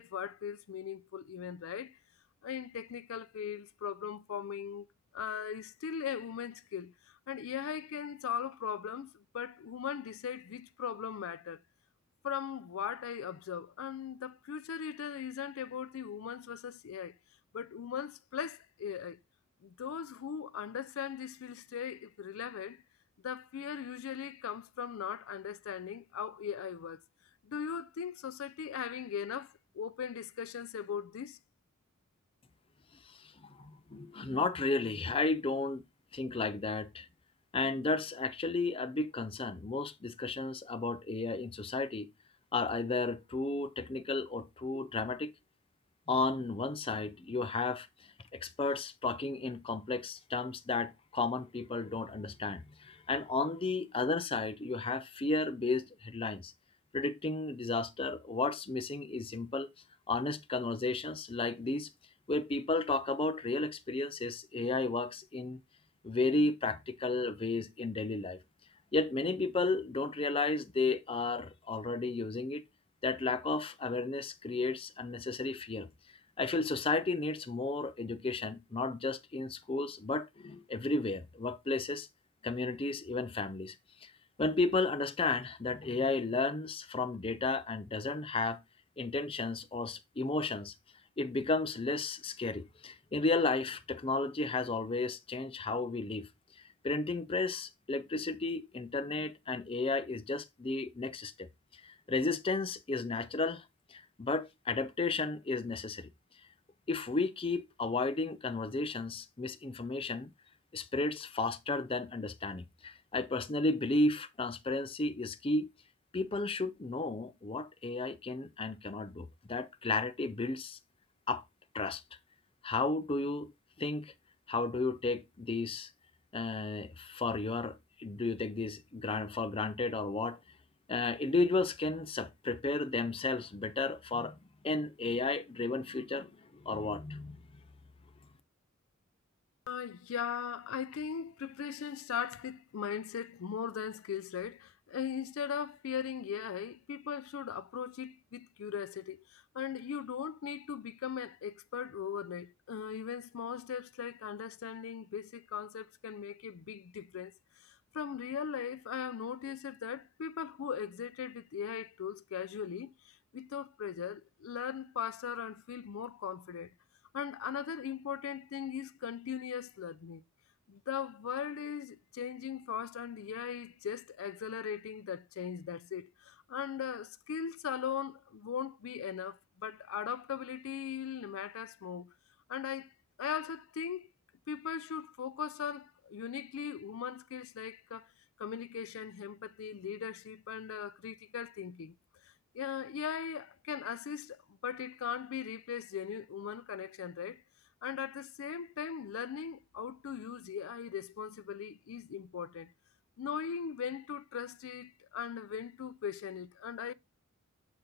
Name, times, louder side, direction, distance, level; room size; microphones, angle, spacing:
voice 1, 0.0-2.0 2.4-4.9 5.1-11.6 12.2-17.2 17.5-19.2 19.6-22.8 23.2-27.0 27.4-31.4 139.7-166.7 167.1-170.2 170.7-182.1 182.5-182.9 183.2-184.1 184.5-188.1 188.4-191.9 192.2-197.4 197.8-202.7 203.2-206.9, left 8 dB, 90° left, 0.4 m, -39 dB
voice 2, 33.1-35.8 36.1-37.1 37.5-42.1 42.5-45.3 46.1-47.9 48.3-56.5 56.9-59.7 60.1-61.9 62.3-65.6 66.0-68.4 68.9-72.6 73.0-75.9 76.4-82.1 82.4-83.8 84.0-84.1 84.4-88.6 89.0-90.7 91.2-96.3 96.8-101.5 101.7-103.6 103.9-106.1 106.9-110.3 110.7-115.7 116.1-120.8 121.3-121.4 121.7-122.0 122.6-123.5 123.8-124.1 124.5-125.9 126.3-130.4 130.9-134.4 134.6-137.4, left 3 dB, 25° left, 0.5 m, -33 dB
6.7 x 4.4 x 3.7 m
head